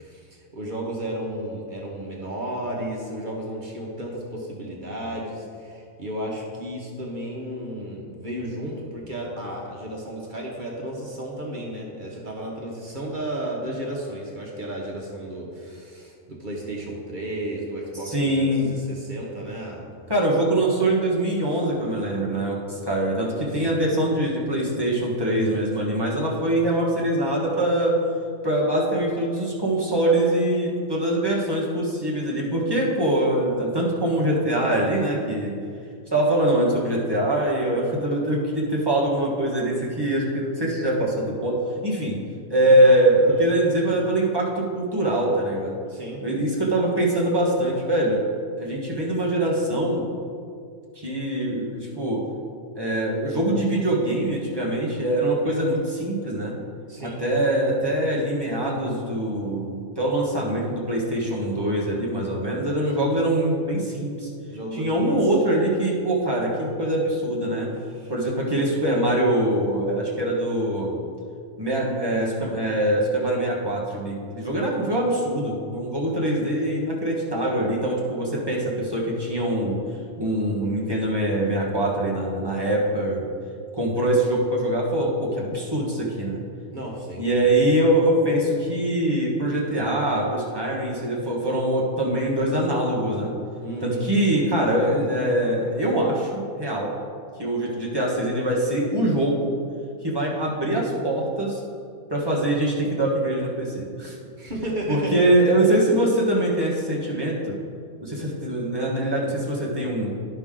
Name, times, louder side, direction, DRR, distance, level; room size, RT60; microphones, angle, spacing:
voice 1, 0.0-19.9 23.6-23.8 42.6-42.9 43.3-43.4 45.9-46.3 46.6-46.8 56.9-57.2 64.5-65.2 67.9-68.1 86.7-87.3 93.6-94.1 104.4-105.3, right 1 dB, 40° right, -2 dB, 1.2 m, -33 dB
voice 2, 18.0-18.7 20.1-28.0 28.4-35.5 36.1-42.2 42.5-45.8 46.2-48.2 48.6-50.1 50.9-52.2 52.7-56.5 57.0-64.3 64.7-67.7 68.1-71.0 71.6-79.8 80.2-83.3 83.7-86.4 87.2-93.3 93.8-96.9 97.4-99.5 100.0-101.6 102.1-104.2 104.9-107.6 108.0-110.1, right 1 dB, 20° right, -4 dB, 1.3 m, -23 dB
11.0 x 5.7 x 3.7 m, 2.3 s
omnidirectional pair, 1.3 m